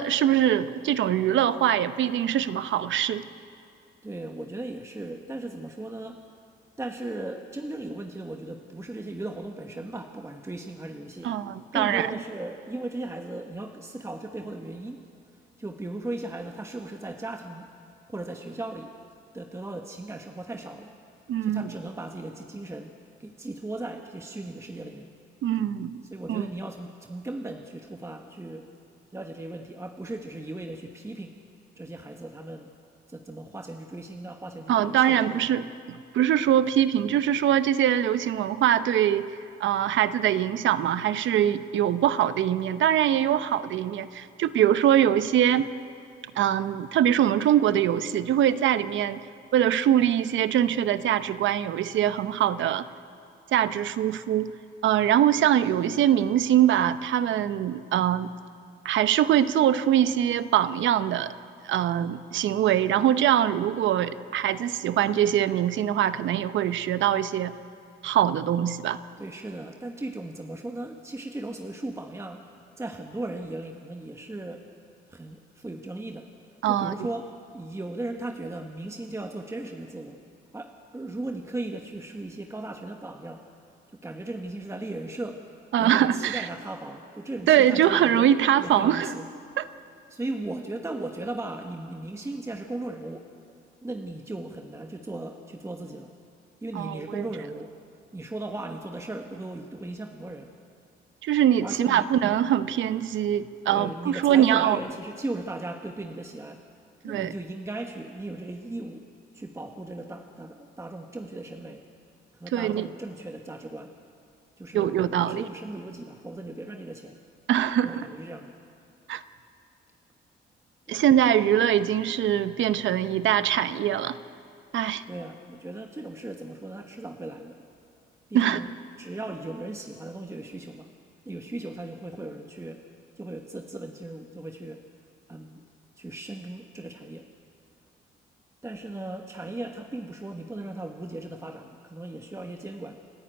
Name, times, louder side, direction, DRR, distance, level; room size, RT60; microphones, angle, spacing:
voice 1, 0.0-3.3 11.2-12.1 21.3-21.6 25.4-26.0 26.3-26.4 34.7-39.3 39.6-45.7 46.4-49.2 49.5-52.9 53.5-54.5 54.8-58.3 58.8-61.3 61.6-67.5 68.0-69.0 76.6-76.9 85.7-86.5 87.5-89.1 89.6-89.7 96.7-97.2 101.2-104.8 107.0-107.3 112.5-112.9 114.7-115.5 117.5-118.1 119.1-119.2 120.9-124.2 124.7-125.0 128.3-128.6, right 11 dB, 75° right, 14 dB, 0.8 m, -23 dB
voice 2, 4.0-6.3 6.8-11.4 11.7-15.1 15.6-17.7 18.1-19.0 19.3-20.9 21.4-25.1 26.1-28.7 29.1-31.4 31.8-32.7 33.1-35.4 69.2-72.5 72.8-74.7 75.1-76.3 76.6-77.3 77.5-80.2 80.5-83.5 83.9-85.5 85.8-88.3 88.6-89.3 90.1-93.3 93.8-96.1 96.6-97.7 98.1-100.5 101.6-102.4 103.7-106.7 107.0-109.1 109.3-111.9 112.3-114.0 114.6-117.2 117.8-118.5 120.9-121.0 125.1-127.6 128.3-128.7 129.0-130.9 131.2-132.9 133.2-134.8 135.3-135.6 136.0-137.3 138.6-143.0, right 2 dB, 15° right, 4 dB, 1.2 m, -37 dB
29.0 x 10.0 x 9.0 m, 2.4 s
cardioid pair, 90°, 20 cm